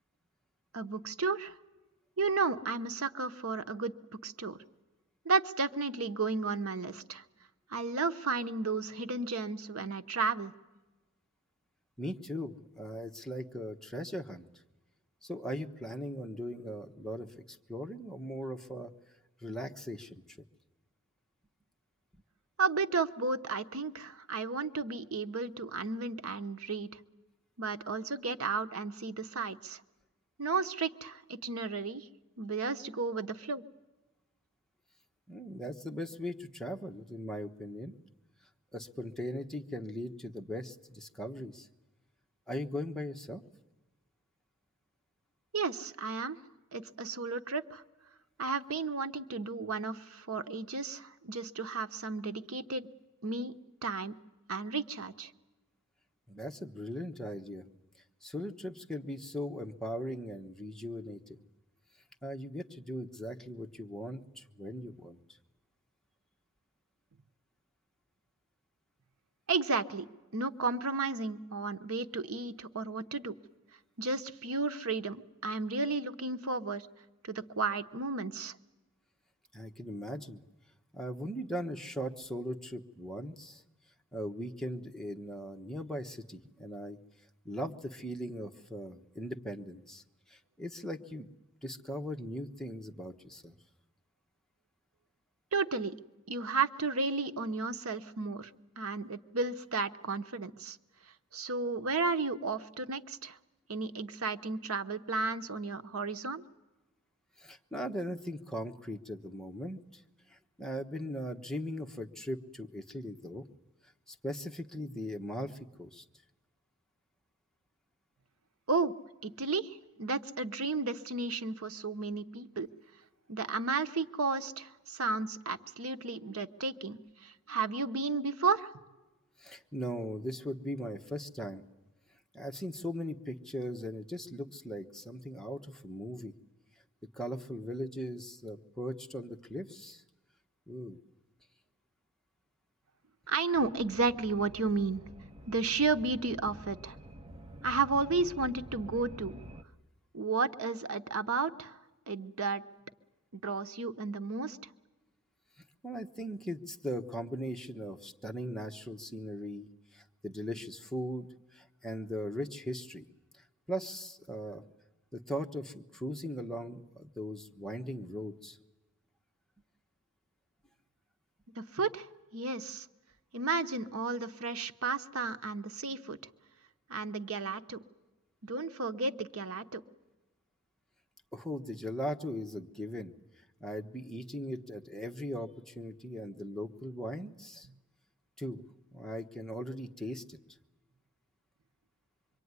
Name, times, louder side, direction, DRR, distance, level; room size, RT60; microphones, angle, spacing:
voice 1, 0.7-1.6 2.2-4.6 5.2-7.2 7.7-10.5 22.6-27.0 27.6-29.8 30.4-32.1 32.4-33.6 45.5-46.4 46.7-47.8 48.4-52.9 53.2-53.5 53.8-54.2 54.5-55.3 69.5-70.0 70.3-73.4 74.0-76.9 77.2-78.6 95.5-95.9 96.3-98.5 98.8-100.8 101.3-103.4 103.7-106.4 118.7-118.9 119.2-122.7 123.3-128.7 143.3-145.0 145.5-147.0 147.6-149.4 150.1-151.8 152.1-152.6 153.3-154.6 171.6-172.1 172.3-172.9 173.3-176.2 176.9-177.8 178.4-179.8, right 4 dB, 90° right, 10 dB, 1.0 m, -33 dB
voice 2, 12.0-14.5 15.2-18.9 19.4-20.2 35.3-37.9 38.7-41.7 42.5-43.4 56.3-57.6 58.2-61.4 62.2-65.2 79.5-80.4 80.9-83.6 84.1-87.0 87.4-90.0 90.3-91.3 91.6-93.5 107.4-110.0 110.3-113.5 114.1-116.0 129.4-131.6 132.3-136.3 137.1-140.0 140.7-141.0 155.8-163.0 163.7-164.6 165.1-168.6 181.3-183.1 183.6-187.7 188.4-188.6 188.9-190.4, equal, 5° left, 3 dB, 1.1 m, -39 dB
sound 1, 143.5-149.6, right 1 dB, 25° right, 0.9 m, -49 dB
25.5 x 23.5 x 9.7 m, 1.1 s
head